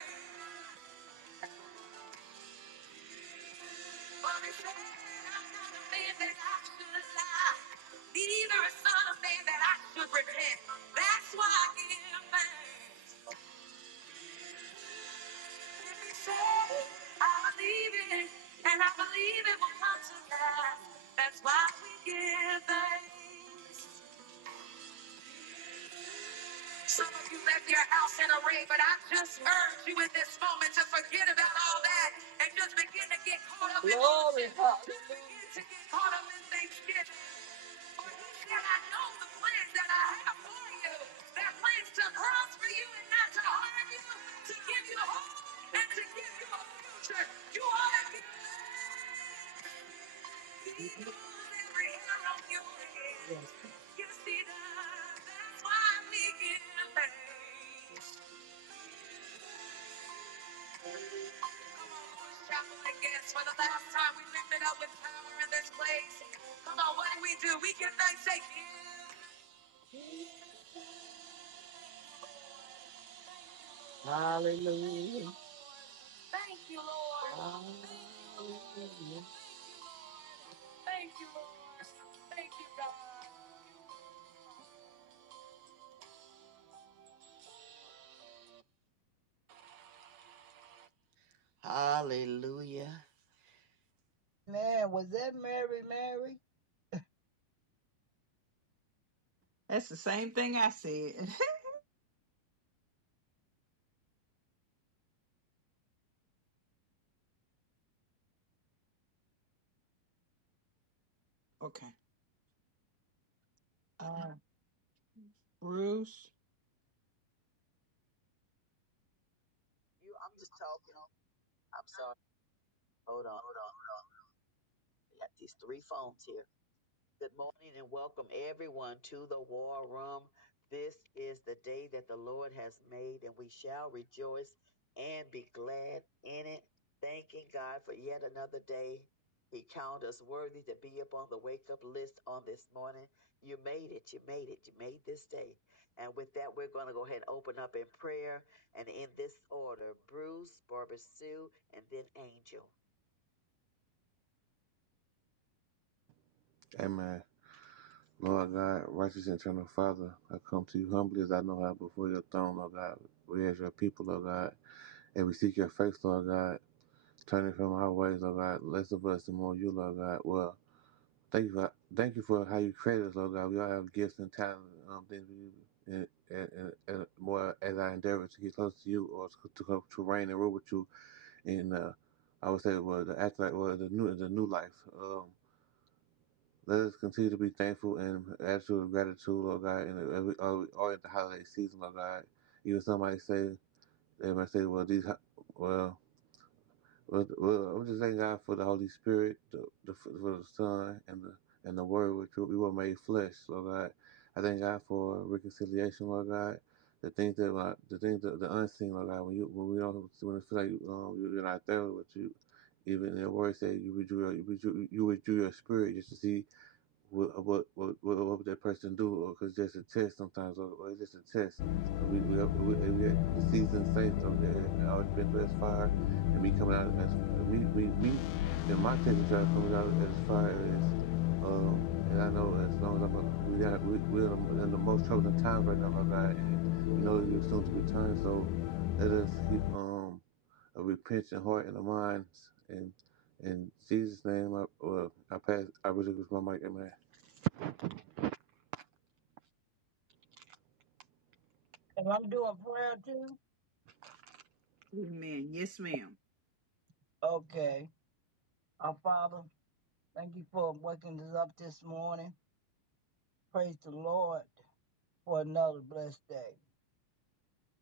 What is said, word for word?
But he said, I'm not a man that I should lie. Neither a son of man that I should repent. That's why I give thanks. If he said, I believe it, and I believe it will come to pass. That's why we give thanks. Some of you left your house in a rage, but I just urge you in this moment to forget about all that and just begin to get caught up in glory. Just begin to get caught up in thanksgiving. For he said, I know the plans that I have for you. They're plans to prosper you and not to harm you, to give you hope and to give you a future. You ought to give thanks. He knows every hair on your head. Yes, he does. That's why we give thanks. Come on, Lord's Chapel and guests, for the last time we lifted up with power in this place. Come on, what do we do? We give thanks, say, hallelujah. Thank you, Lord. Hallelujah. Thank you, Lord. Thank you, God. Hallelujah. Man, was that Mary, Mary? That's the same thing I said. Okay. Uh, Bruce. You, I'm just talking. I'm sorry. Hold on, hold on, hold on. I got these three phones here. Good morning and welcome everyone to the War Room. This is the day that the Lord has made, and we shall rejoice and be glad in it. Thanking God for yet another day. He counted us worthy to be up on the wake-up list on this morning. You made it. You made it. You made this day. And with that, we're going to go ahead and open up in prayer. And in this order, Bruce, Barbara Sue, and then Angel. Amen. Lord God, righteous and eternal Father, I come to you humbly as I know how before your throne, Lord God. We as your people, Lord God, and we seek your face, Lord God, turning from our ways, Lord God, less of us and more of you, Lord God. Well, thank you for thank you for how you created us, Lord God. We all have gifts and talents, um, things we and, and, and more as I endeavor to get close to you or to to, to reign and rule with you in, uh, I would say, well, the afterlife, well, the new the new life. Um, Let us continue to be thankful and attitude of gratitude, Lord God, and we are at the holiday season, Lord God. Even somebody say, they might say, well, these, well, well, well I'm just thanking God for the Holy Spirit, the, the, for the Son, and the and the Word which we were made flesh, Lord God. I thank God for reconciliation, Lord God. The things that, uh, the things that, the unseen, Lord God. When you, when we don't, when it feels like um, you're not there with you. Even in the word say you withdrew, you withdrew, you withdrew your spirit just to see what what what, what, what that person do, or because just a test sometimes, or, or it's just a test. We we we, we the seasoned saints over there have already been through as fire, and we coming out as we we we in my temperature coming out as fire as um and I know as long as I'm we got we we're in the most troubling times right now, my God, and we know you're soon to return. So let us keep um a repentant heart and a mind. And in Jesus' name, I, uh, I pass. I really wish my mic, amen. Can I do a prayer too? Amen. Yes, ma'am. Okay. Our Father, thank you for waking us up this morning. Praise the Lord for another blessed day.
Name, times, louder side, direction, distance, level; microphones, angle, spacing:
voice 1, 0.0-88.6 89.5-90.9 91.6-93.0, right 9 dB, 90° right, 3.9 m, -36 dB
voice 2, 94.5-96.4 96.9-97.0 252.0-253.4 257.2-257.9 258.8-259.5 260.1-262.3 263.5-264.5 265.3-266.6, right 5 dB, 35° right, 7.1 m, -35 dB
voice 3, 99.7-101.8 111.6-111.9 114.0-114.4 115.2-115.3 115.6-116.3 254.9-256.1, right 3 dB, 10° right, 0.8 m, -36 dB
voice 4, 120.0-121.1 121.7-122.1 123.1-124.3 125.1-126.4 127.2-134.5 135.0-136.7 137.0-139.1 139.5-152.7, left 1 dB, 15° left, 6.6 m, -45 dB
voice 5, 156.7-163.0 163.3-166.6 167.3-170.6 171.3-175.6 175.9-181.9 182.4-185.3 186.7-192.2 192.7-193.6 194.2-195.2 195.6-196.0 196.4-196.5 197.1-201.4 201.6-206.6 207.0-216.7 217.1-221.6 222.0-230.9 231.4-238.5 239.0-240.2 240.6-242.9 243.4-247.0 247.2-248.4 248.7-248.8 250.4-250.6 254.0-254.4, right 13 dB, 70° right, 2.1 m, -35 dB
sound 1, 221.6-239.8, left 16 dB, 80° left, 2.5 m, -32 dB
omnidirectional pair, 4.2 m